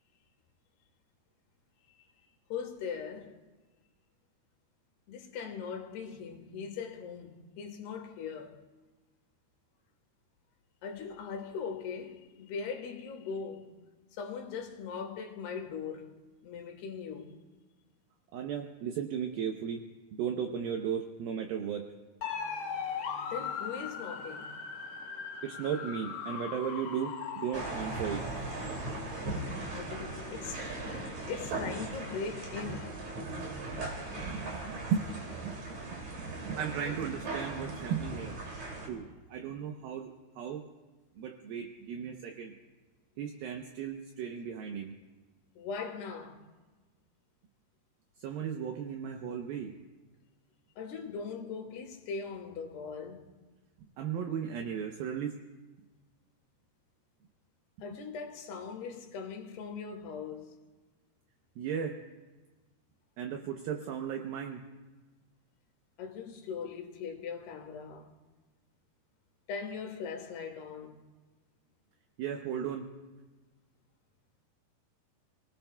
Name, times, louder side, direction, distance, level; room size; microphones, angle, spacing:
voice 1, 2.5-3.4 5.1-8.6 10.8-13.8 14.1-17.3 23.3-24.6 29.7-33.0 35.7-35.8 45.6-46.4 50.8-53.3 57.8-60.6 66.0-68.1 69.5-71.0, left 5 dB, 85° left, 3.2 m, -40 dB
voice 2, 18.3-19.8 20.1-21.9 25.4-28.2 32.7-32.8 33.3-33.9 34.2-38.4 38.9-40.6 41.2-42.5 43.2-44.9 48.2-49.8 54.0-55.4 61.6-62.0 63.2-64.6 72.2-72.9, right 8 dB, 75° right, 2.4 m, -36 dB
sound 1, 22.2-32.9, left 6 dB, 65° left, 3.9 m, -41 dB
sound 2, 27.5-38.9, right 2 dB, 50° right, 3.4 m, -39 dB
30.0 x 19.0 x 2.3 m
omnidirectional pair, 4.6 m